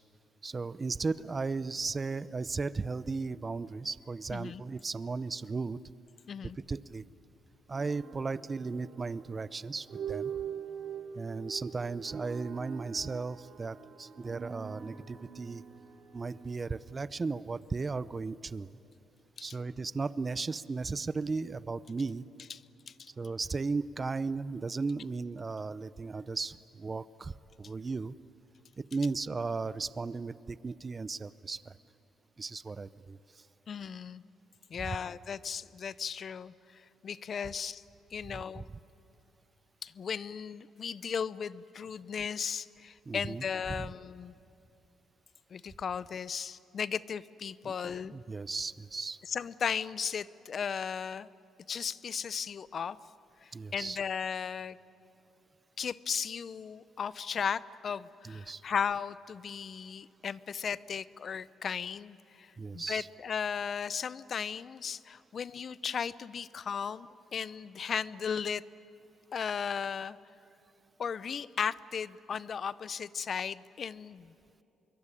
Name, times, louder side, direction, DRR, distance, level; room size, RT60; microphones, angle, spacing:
voice 1, 0.4-5.8 6.4-7.1 7.7-10.3 11.1-15.6 16.1-18.7 19.4-22.2 23.2-28.2 28.8-31.8 32.4-33.4 34.8-34.9 38.3-38.6 43.1-43.5 43.8-43.9 47.6-47.7 48.1-49.2 53.5-54.0 58.2-58.6 62.6-63.1, right 4 dB, 30° right, 18 dB, 0.6 m, -36 dB
voice 2, 6.3-6.6 22.5-22.6 22.9-23.1 33.7-34.2 34.7-37.8 38.1-38.7 39.8-44.3 45.5-48.1 49.3-51.3 51.7-53.0 53.4-54.8 55.8-68.6 69.3-70.2 71.0-74.3, left 7 dB, 50° left, 18 dB, 0.6 m, -36 dB
sound 1, 7.7-17.8, right 8 dB, 65° right, 2.3 m, -44 dB
26.0 x 22.5 x 9.9 m, 2.8 s
cardioid pair, 90°, 0 cm